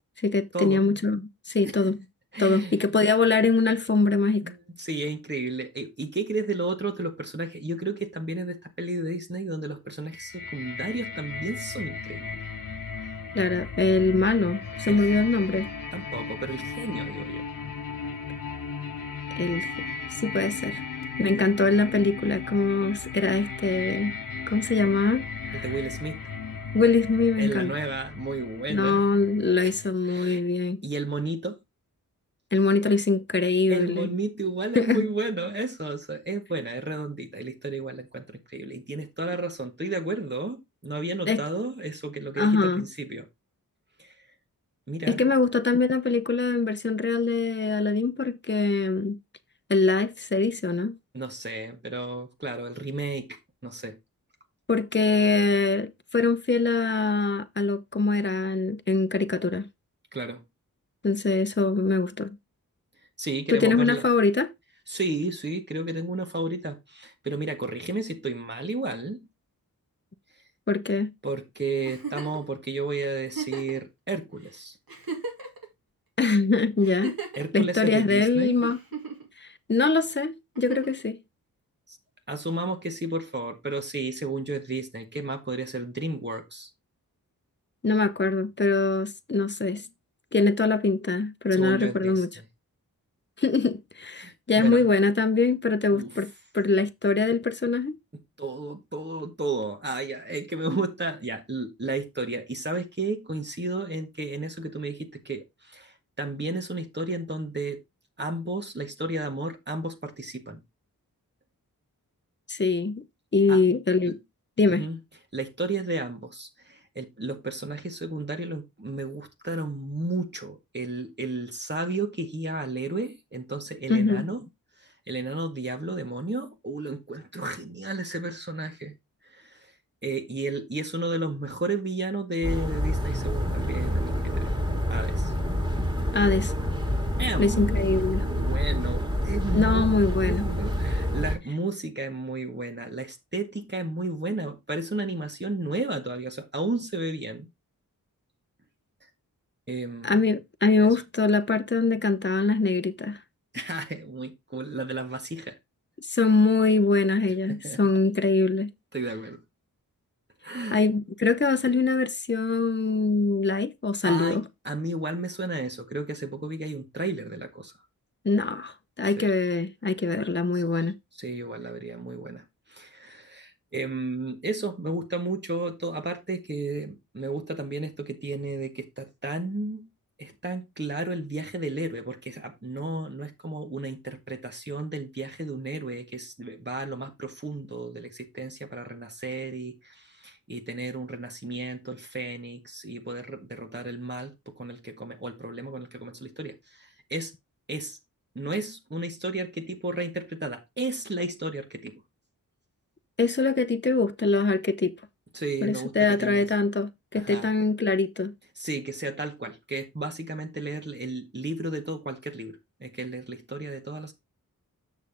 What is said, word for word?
Sí que tenía Todo. mucho, sí, todo, todo. Y que podía volar en una alfombra mágica. Sí, es increíble. Eh, ¿Y qué crees de los otros, de los personajes? Yo creo que también es de estas pelis de Disney donde los personajes secundarios también son increíbles. Claro, el malo, se El, me olvidó el nombre. tampoco, pero el genio, digo yo. El, sí puede ser. Me encantó en la película cómo era este, ¿cómo se llamaba? El de Will Smith, Will Smith, me en la encanta. nueva, muy buena. No, lo hizo muy bien. Y el monito, El monito lo hizo el increíble. monito igual es muy bueno, eso, eso, es buena, es redondita, y la historia igual la encuentro increíble. Y tienes toda la razón, estoy de acuerdo, no había Es, notado eso que lo que dijiste al ajá. principio. Es que Mira, me gustó también la película en versión real de Aladdin porque mm, el live se dice, ¿o no? no sé, pero claro, el remake, no sé. Porque fueron fieles a, a lo como era en, en caricatura. Claro. Entonces eso me gustó. Sí, ¿Tú queremos tienes una verla. favorita? Sí, sí, creo que tengo una favorita. Pero mira, corrígeme si estoy mal igual, Porque porque estamos, porque yo voy a decir Hércules. ya, la Hércules es historia de es de él Disney. más. No lo sé, yo creo que sí. Asumamos que sí, por favor. Pero sí, según yo es Disney. ¿Qué más podría ser DreamWorks? No me acuerdo, pero s- no sé. s- Tiene toda la pinta, pero no la Según yo es recuerdo mucho. Disney. Ya es muy Bueno, buena también, pero te gusta por, uf, por la historia del personaje. todo, todo, todo. Ah, ya, es que me gusta, ya, l- la historia. Y ¿sabes qué? Coincido en que en eso que tú me dijiste, que también es una historia en donde ambos, la historia de amor, ambos participan. Sí, Ah, y l- el, dime. ujú, la historia es de ambos. El- los personajes secundarios los- me gustaron mucho. El, el sabio que guía al héroe, entonces el Ujú. enano, el enano diablo demonio, uh, lo encuentro genial ese personaje. Eh, y, el, y es uno de los mejores villanos de, de Disney según también a mi criterio. Hades. Hades, Es lo hizo increíble. muy bueno, es No, muy muy bueno. bueno. La música es muy buena, la estética es muy buena, parece una animación nueva todavía, o sea, aún se ve bien. A Em, mí, a mí me eso. gustó la parte donde cantaban las negritas. Muy cool, la de las vasijas, Son muy buenas ellas, son increíbles. estoy de acuerdo. Hay, creo que va a salir una versión live, o Ay, salió. a mí igual me suena eso, creo que hace poco vi que hay un tráiler de la cosa. No, hay que Sí, ver, hay que verla, muy buena. sí, igual la vería muy buena. Em, eso, me gusta mucho. To- aparte que me gusta también esto que tiene de que está tan, es tan claro el viaje del héroe, porque es a- no, no es como una interpretación del viaje de un héroe que es- va a lo más profundo de la existencia para renacer y, y tener un renacimiento, el fénix, y poder re- derrotar el mal po- con el que come, o el problema con el que comenzó la historia. Es, es, no es una historia arquetipo reinterpretada, es la historia arquetipo. Eso es lo que a ti te gustan los arquetipos. Sí, Por me eso te gusta que tenga atrae eso. tanto, que esté Ajá. tan clarito. Sí, que sea tal cual, que es básicamente leer el libro de todo, cualquier libro. Es que es leer la historia de todas las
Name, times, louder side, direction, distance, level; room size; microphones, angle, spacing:
voice 1, 0.2-2.0 2.4-4.4 13.3-15.7 19.4-19.7 20.2-20.8 21.2-24.1 24.5-25.7 26.7-27.7 28.7-30.8 32.5-34.1 34.7-35.1 41.3-41.4 42.4-42.8 45.1-49.2 49.7-51.0 54.7-59.7 61.0-62.4 63.5-64.5 70.7-71.1 76.2-77.1 77.5-78.8 79.4-81.2 87.8-89.8 90.3-92.3 93.4-96.3 96.5-98.0 112.5-113.0 113.3-114.2 114.6-114.8 123.9-124.2 136.1-136.5 137.4-138.2 139.5-140.5 150.0-153.2 156.0-158.7 160.7-164.4 168.2-170.9 203.2-205.0 205.6-208.3, left 3 dB, 30° left, 0.9 m, -23 dB
voice 2, 2.3-2.8 4.4-12.4 14.9-15.1 15.9-17.4 25.5-26.2 27.4-29.0 29.6-29.8 30.0-30.4 30.8-31.6 33.7-43.3 44.0-44.2 44.9-45.2 51.1-54.0 60.1-60.4 63.2-64.0 64.9-69.3 71.2-74.8 77.4-78.6 81.9-82.0 82.3-86.7 91.5-92.5 94.2-94.8 95.9-96.2 98.1-107.8 108.2-110.6 113.5-113.6 114.7-115.0 115.3-124.5 124.8-129.0 129.2-129.7 130.0-134.5 134.9-135.3 137.2-140.0 140.2-147.5 149.7-150.2 150.8-151.0 153.5-155.6 157.5-157.8 158.9-159.4 160.4-160.8 164.0-167.7 169.0-169.3 170.5-170.6 171.2-179.9 180.2-197.3 197.7-198.0 198.4-202.0 205.3-206.5 207.1-207.5 208.6-214.1, right 2 dB, 30° right, 1.7 m, -33 dB
sound 1, 10.1-29.9, left 5 dB, 65° left, 1.1 m, -36 dB
Giggle, 71.8-72.4 73.3-73.8 74.4-74.5 74.9-75.6 76.8-77.4 78.6-79.3 80.5-81.0 82.5-82.6, right 5 dB, 75° right, 2.5 m, -35 dB
sound 2, 132.4-141.4, equal, 15° right, 2.1 m, -27 dB
7.3 x 6.4 x 3.5 m
cardioid pair, 50°, 36 cm